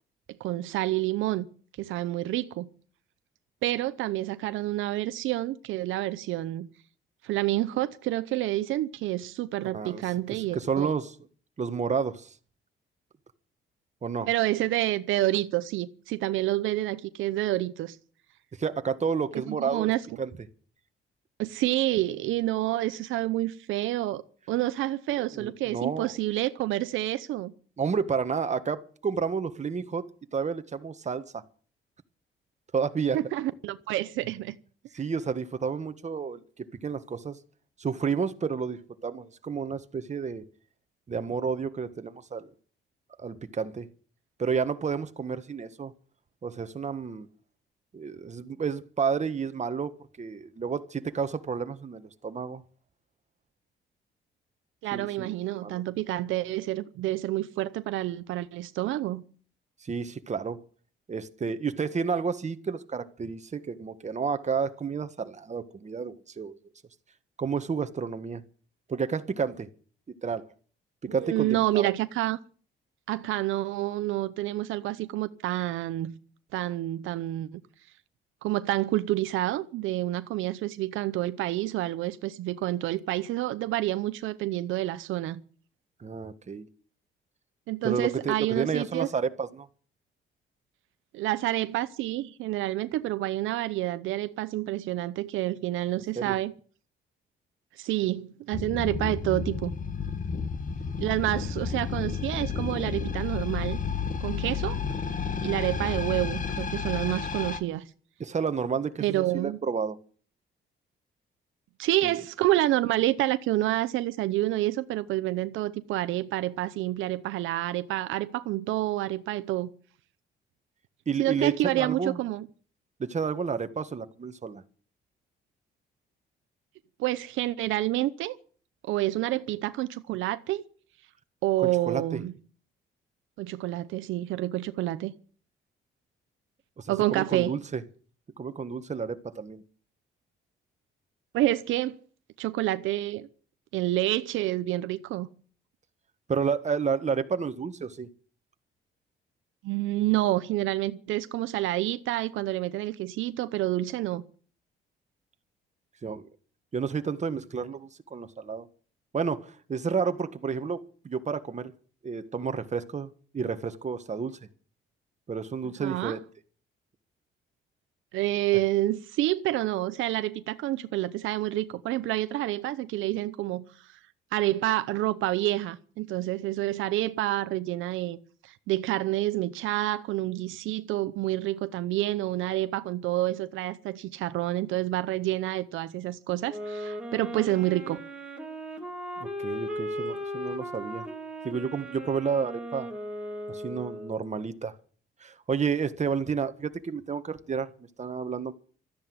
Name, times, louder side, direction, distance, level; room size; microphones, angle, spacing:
voice 1, 0.4-1.5 1.8-2.7 3.6-6.7 7.2-10.9 14.3-18.0 19.5-20.0 21.4-27.5 33.1-34.6 54.8-59.2 71.1-72.4 73.1-76.1 76.5-77.5 78.4-85.4 87.7-89.1 91.1-96.5 97.8-99.7 101.0-103.8 104.2-104.8 105.4-107.9 109.0-109.6 111.8-119.7 121.2-122.5 127.0-128.4 128.9-130.6 131.4-132.3 133.4-135.1 136.9-137.6 141.3-142.0 142.4-143.3 143.7-145.3 149.6-154.2 165.8-166.2 168.1-173.7 174.3-178.2 178.4-188.0, right 15 dB, 90° right, 0.8 m, -28 dB
voice 2, 9.6-10.0 10.5-11.2 11.6-12.3 14.0-14.3 18.6-19.9 20.2-20.3 25.2-26.1 27.8-31.4 32.7-33.2 34.9-37.4 37.8-40.4 41.1-42.5 43.2-43.9 44.4-45.9 46.4-47.3 47.9-52.6 54.9-55.8 59.8-60.6 61.1-66.6 67.4-68.4 68.9-69.7 70.2-70.5 71.1-71.9 86.0-86.7 87.8-89.7 96.2-96.4 108.2-110.0 112.0-112.2 121.1-122.2 123.0-124.6 131.6-132.2 136.8-137.8 138.4-139.6 146.3-148.1 156.0-156.2 156.7-158.7 159.1-161.7 162.0-164.4 165.3-166.2 189.2-191.1 191.4-192.9 193.5-194.8 195.2-197.7 198.0-198.5, right 6 dB, 35° right, 1.6 m, -31 dB
sound 1, 98.5-107.6, left 6 dB, 40° left, 1.9 m, -31 dB
sound 2, 186.4-194.3, equal, 5° right, 5.2 m, -37 dB
13.5 x 10.0 x 9.5 m
cardioid pair, 90°, 20 cm